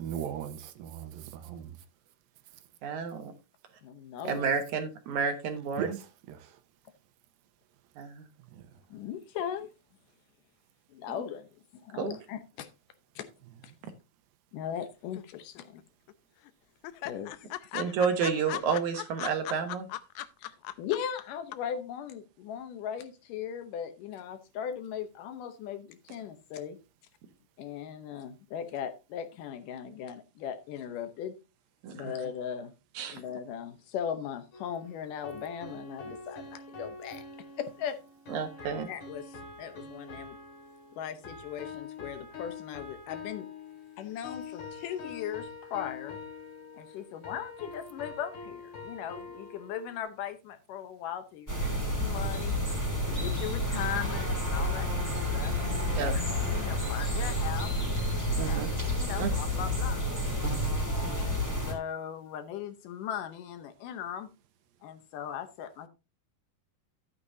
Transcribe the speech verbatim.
New Orleans. New Orleans is my home. Oh. I don't know. American, American born? Yes, yes. Uh, yeah. Okay. No, cool. Now that's interesting. In Georgia, you always from Alabama? Yeah, I was raised, born, born raised here, but you know, I started to move, almost moved to Tennessee, and uh, that got that kind of kind of got got interrupted. But uh, but uh, selling my home here in Alabama, and I decided not to go back. Okay. And that was that was one of them life situations where the person I was I've been I've known for two years prior. And she said, why don't you just move up here? You know, you can move in our basement for a little while till you get some money, get your retirement and all that kind of stuff. Yes. You know, find your house. Mm-hmm. You know, blah, blah, blah. So I needed some money in the interim, and so I set my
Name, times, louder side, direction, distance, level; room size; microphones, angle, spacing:
voice 1, 0.0-1.8 5.8-6.6 8.5-8.7, right 9 dB, 85° right, 2.7 m, -38 dB
voice 2, 2.8-3.3 4.2-6.0 8.0-8.2 11.1-11.2 12.0-12.2 17.7-19.9 31.8-32.1 33.0-33.2 38.3-38.9 56.0-56.1 58.4-58.7 59.2-59.3, right 6 dB, 65° right, 2.4 m, -30 dB
voice 3, 3.8-4.5 8.9-9.7 10.9-11.5 11.8-12.7 13.2-13.3 14.5-15.8 17.0-17.3 20.4-26.8 27.6-31.3 31.9-32.7 33.1-37.2 37.6-38.0 38.9-40.4 41.0-43.5 44.0-46.2 46.8-52.5 53.1-56.0 56.5-57.9 58.4-58.6 59.0-60.0 60.7-64.3 64.8-65.9, left 9 dB, 75° left, 2.4 m, -38 dB
sound 1, 15.2-15.8 16.1-16.2 16.5-16.6 16.8-21.2 21.5-21.6, left 15 dB, 90° left, 1.7 m, -37 dB
sound 2, 34.5-50.0, left 4 dB, 55° left, 3.3 m, -45 dB
sound 3, 51.5-61.7, left 1 dB, 5° left, 2.5 m, -30 dB
12.5 x 8.7 x 2.7 m
omnidirectional pair, 4.1 m